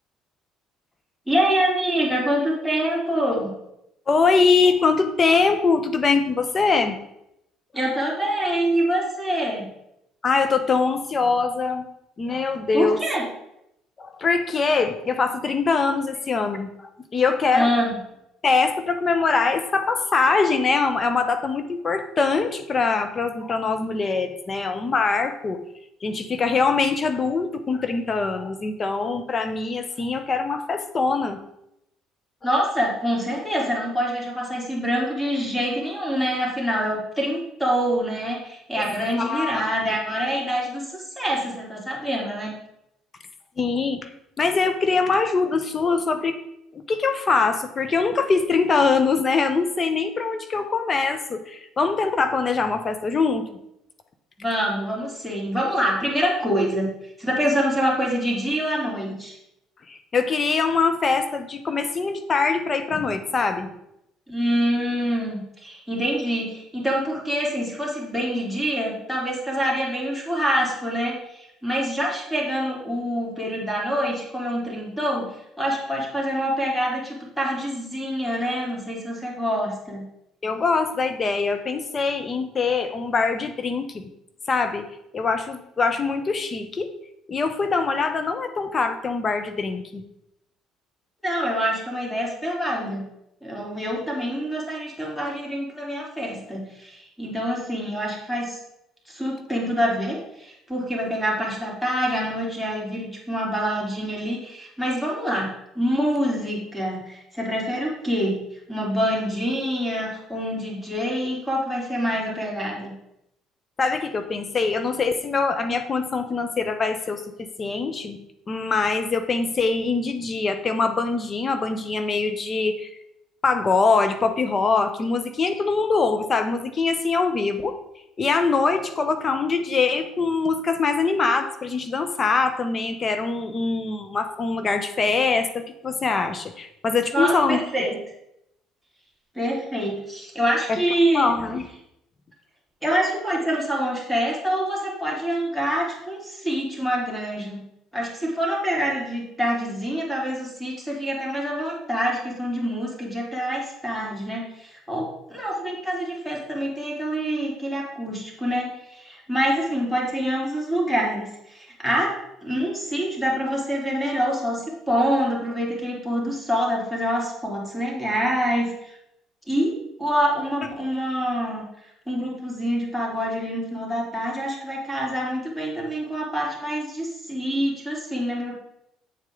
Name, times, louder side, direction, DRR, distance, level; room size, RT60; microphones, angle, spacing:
voice 1, 1.3-3.5 7.7-9.7 12.7-13.2 17.5-17.9 32.4-42.6 54.4-56.9 57.2-59.4 64.3-80.0 91.2-93.1 93.4-98.6 99.1-108.4 108.7-112.9 137.1-137.9 139.4-141.3 142.8-147.6 147.9-162.1 162.4-168.9 169.5-178.5, equal, 5° left, -3 dB, 3.6 m, -26 dB
voice 2, 4.1-7.0 10.2-11.9 12.2-13.0 14.0-17.7 18.4-25.6 26.0-31.4 38.8-39.6 43.6-44.1 44.4-46.4 46.7-53.6 59.9-63.7 80.4-84.1 84.5-84.8 85.1-86.9 87.3-90.0 113.8-117.2 117.6-118.2 118.5-122.9 123.4-127.7 128.2-137.9 140.7-140.8 141.1-141.7, left 4 dB, 40° left, 8 dB, 1.1 m, -23 dB
8.4 x 7.3 x 3.9 m, 0.81 s
hypercardioid pair, 60°, 0 cm